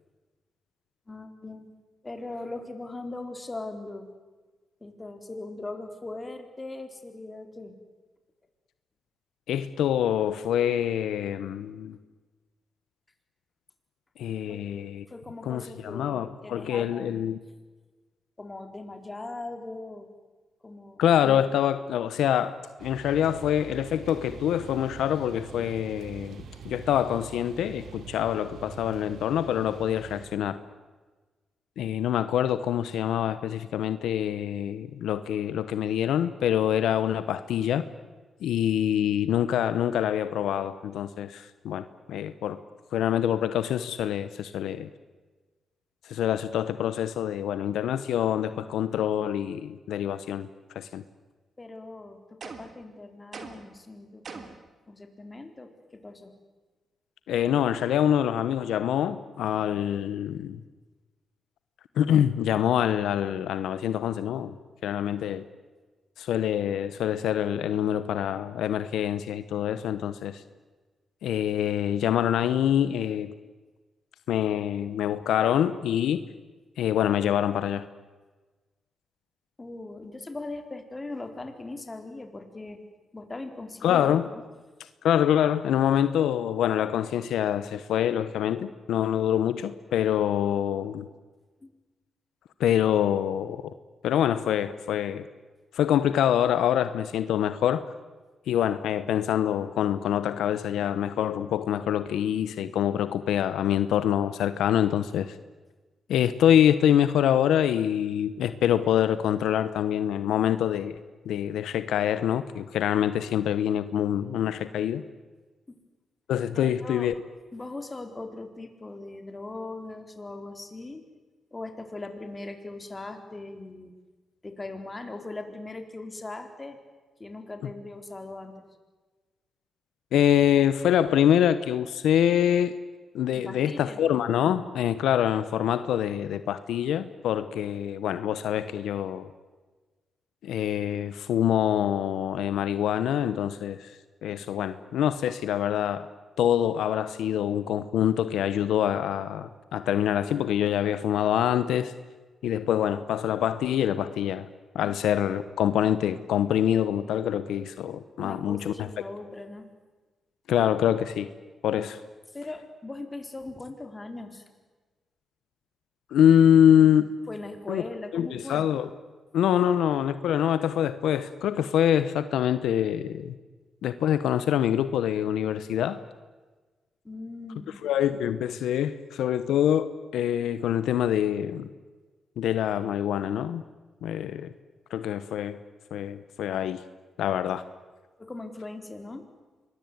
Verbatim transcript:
Ah, bien. Pero lo que vos andas usando, esta sería una droga fuerte, sería qué? Esto fue, mm, Fue, eh, fue como ¿cómo se causó que llamaba? tenés Porque el, algún, el- como desmayado, como claro, algo. estaba, o sea, en realidad fue, el efecto que tuve fue muy raro porque fue, yo estaba consciente, escuchaba lo que pasaba en el entorno, pero no podía reaccionar. Eh, no me acuerdo cómo se llamaba específicamente lo que, lo que me dieron, pero era una pastilla y nunca, nunca la había probado. Entonces, bueno, eh, por, generalmente por precaución se suele, se suele, se suele hacer todo este proceso de, bueno, internación, después control y derivación recién. Pero tus papás te internaron sin con consentimiento, ¿qué pasó? Eh, no, en realidad uno de los amigos llamó al, llamó al, al, al nueve once, ¿no? Generalmente suele, suele ser el, el número para emergencias y todo eso, entonces eh, llamaron ahí, eh, me, me buscaron y eh, bueno, me llevaron para allá. Uh, entonces vos despertó en un local que ni sabía porque vos estabas inconsciente. Claro, claro, claro. En un momento, bueno, la conciencia se fue, lógicamente, no, no duró mucho, pero, pero, pero bueno, fue, fue, fue complicado. Ahora, ahora me siento mejor y bueno, eh, pensando con, con otra cabeza ya mejor, un poco mejor lo que hice y cómo preocupé a, a mi entorno cercano. Entonces, eh, estoy, estoy mejor ahora y espero poder controlar también el momento de, de, de recaer, ¿no? Que generalmente siempre viene como un- una recaída. Entonces, estoy, estoy bien. Pero vos usas otro tipo de drogas o algo así, o esta fue la primera que usaste y te cayó mal, o fue la primera que usaste que nunca te había usado antes. Eh, fue la primera que usé ¿En de, de esta pastilla? forma, ¿no? Eh, claro, en formato de, de pastilla, porque, bueno, vos sabés que yo eh, fumo eh, marihuana, entonces eso, bueno, no sé si la verdad todo habrá sido un conjunto que ayudó a, a- a terminar así, porque yo ya había fumado antes y después, bueno, paso la pastilla y la pastilla, al ser componente comprimido como tal, creo que hizo Una más- cosa mucho más llevó a efecto. otra, ¿no? Claro, creo que sí, por eso. Pero vos empezó con cuántos años? ¿Fue en la Mm, creo que escuela? he ¿Cómo fue? empezado. No, no, no, en la escuela no, esta fue después. Creo que fue exactamente después de conocer a mi grupo de universidad. Creo que Mm, fue ahí que empecé, sobre todo eh, con el tema de, de la marihuana, ¿no? Eh, creo que fue, fue, fue ahí, la verdad. fue como influencia, ¿no?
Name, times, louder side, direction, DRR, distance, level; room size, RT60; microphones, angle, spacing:
voice 1, 1.1-1.7 2.0-4.1 4.8-7.8 14.5-14.6 15.1-17.4 18.4-20.1 20.6-21.1 51.6-54.5 54.9-56.3 79.6-82.8 83.1-84.1 84.3-84.4 91.6-91.7 115.7-115.8 116.5-117.1 117.5-121.1 121.5-123.9 124.4-126.8 127.2-128.6 133.3-134.0 154.8-155.1 158.2-159.7 162.3-164.5 167.3-168.7 177.0-177.8 188.2-189.3, left 2 dB, 25° left, 6 dB, 4.3 m, -40 dB
voice 2, 9.5-12.0 14.2-15.0 15.4-17.4 21.0-30.6 31.8-37.8 38.4-42.6 42.9-44.9 46.0-50.5 50.7-51.0 57.3-60.6 62.0-64.6 64.8-65.4 66.2-70.4 71.2-73.3 74.3-76.2 76.8-77.9 83.8-84.3 85.0-91.1 92.6-93.7 94.0-95.3 95.7-97.8 98.5-105.4 106.1-111.0 111.2-115.0 116.3-117.1 130.1-132.8 133.1-139.3 140.4-143.9 144.2-146.1 146.4-151.9 152.4-154.5 154.7-158.9 160.5-161.3 161.6-162.0 166.1-167.1 167.7-167.8 168.1-168.9 169.3-173.3 173.8-176.0 177.8-181.7 182.4-183.6 184.0-184.5 184.9-185.6 185.9-186.8 187.2-187.6, left 10 dB, 90° left, 13 dB, 0.9 m, -25 dB
sound 1, 22.8-30.3, right 6 dB, 80° right, 3.7 m, -44 dB
sound 2, 52.4-52.8 53.3-53.8 54.2-54.7, right 5 dB, 60° right, 3.3 m, -41 dB
25.5 x 21.5 x 9.5 m, 1.3 s
cardioid pair, 75°, 0 cm